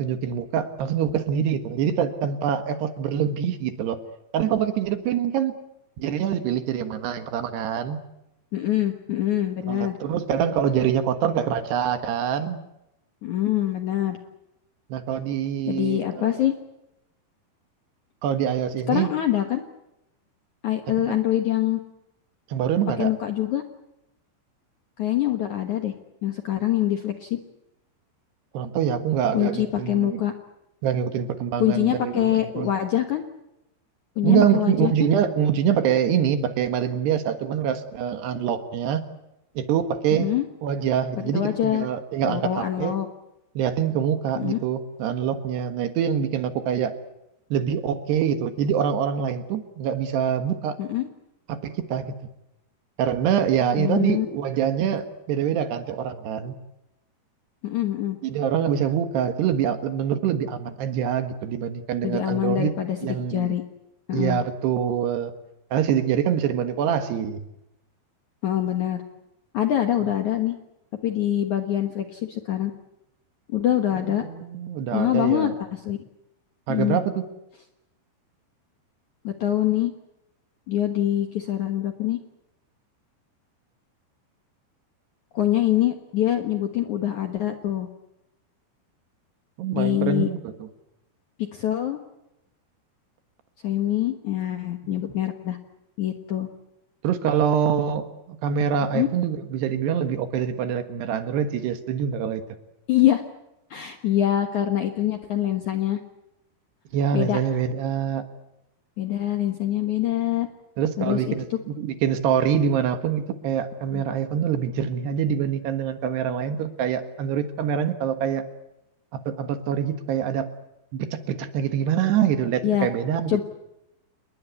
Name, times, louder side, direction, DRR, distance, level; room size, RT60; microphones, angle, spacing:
voice 1, 0.0-4.0 4.3-5.5 6.0-8.0 9.7-12.6 14.9-16.3 18.2-19.1 21.1-21.2 22.5-23.1 28.5-30.2 30.8-32.7 34.2-39.0 39.6-40.3 40.6-43.0 43.5-46.9 47.5-50.8 51.5-52.1 53.0-56.6 58.2-63.6 64.1-65.3 65.7-67.4 74.2-75.6 76.7-77.3 89.6-90.7 94.8-95.0 97.0-102.4 106.9-108.2 110.8-118.5 119.1-120.5 120.9-123.4, right 8 dB, 70° right, 9 dB, 3.4 m, -25 dB
voice 2, 8.5-10.0 13.2-14.2 15.7-16.5 18.9-19.6 20.6-21.8 23.0-23.6 25.0-25.9 26.2-27.4 29.3-30.3 31.6-33.2 34.2-35.1 40.1-40.5 41.2-41.9 42.2-43.1 44.4-44.6 50.8-51.1 53.7-54.3 57.6-58.2 62.0-63.6 64.1-64.4 68.4-69.0 69.5-70.6 71.0-72.7 73.5-74.3 74.9-76.0 76.7-77.0 79.2-79.9 80.7-82.2 85.3-87.9 89.7-90.3 91.5-92.0 93.6-95.6 96.0-96.5 98.9-99.1 102.9-103.2 103.7-106.0 107.1-107.4 109.0-110.5 111.0-111.6 113.9-114.0 122.6-122.9 123.3-123.4, left 12 dB, 65° left, 6 dB, 2.0 m, -24 dB
29.0 x 20.5 x 8.4 m, 0.89 s
omnidirectional pair, 5.3 m